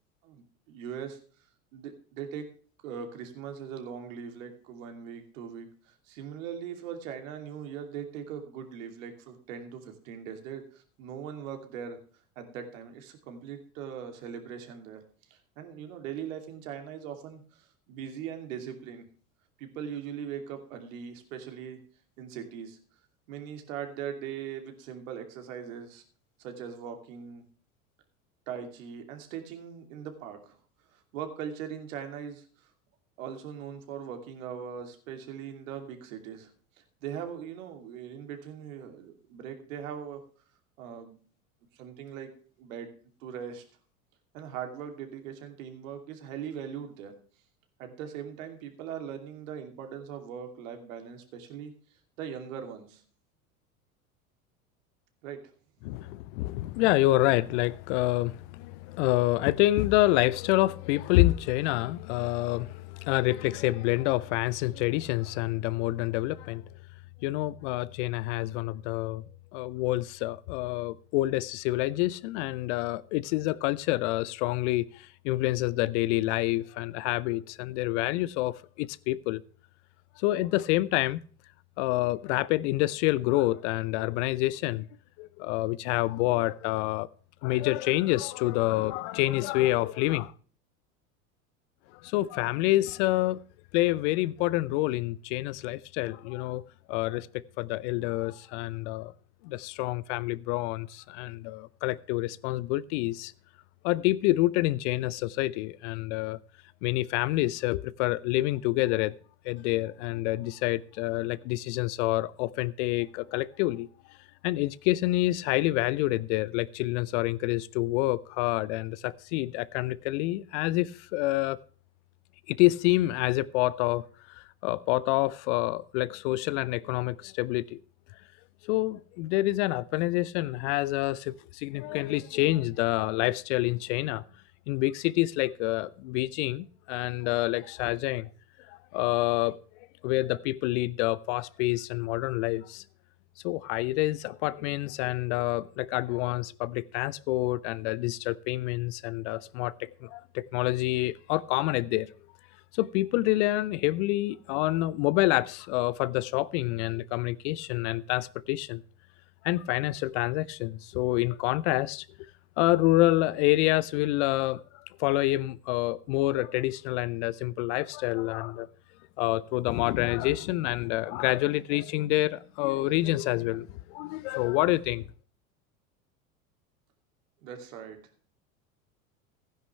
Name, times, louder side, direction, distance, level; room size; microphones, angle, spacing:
voice 1, 0.2-1.2 1.7-2.5 2.8-12.0 12.4-15.0 15.3-19.0 19.6-21.8 22.2-22.8 23.3-26.0 26.4-27.4 28.5-30.6 30.9-32.7 33.2-36.5 36.8-40.2 40.8-41.2 41.7-42.3 42.6-42.9 43.2-43.6 44.3-47.1 47.8-51.7 52.2-53.0 55.2-55.4 177.4-178.0, right 8 dB, 65° right, 2.9 m, -40 dB
voice 2, 55.8-66.6 67.2-69.2 69.5-79.4 80.2-81.2 81.8-84.9 85.2-87.1 87.4-90.3 91.9-93.4 93.7-96.6 96.9-99.1 99.4-103.3 103.8-106.4 106.8-109.1 109.4-113.9 114.4-121.6 122.5-127.8 128.6-134.2 134.7-138.3 138.7-139.6 140.0-142.8 143.4-152.1 152.7-158.8 159.4-162.1 162.6-164.6 165.0-168.7 169.2-175.1, left 18 dB, 55° left, 0.7 m, -27 dB
15.5 x 10.0 x 3.3 m
hypercardioid pair, 85°, 43 cm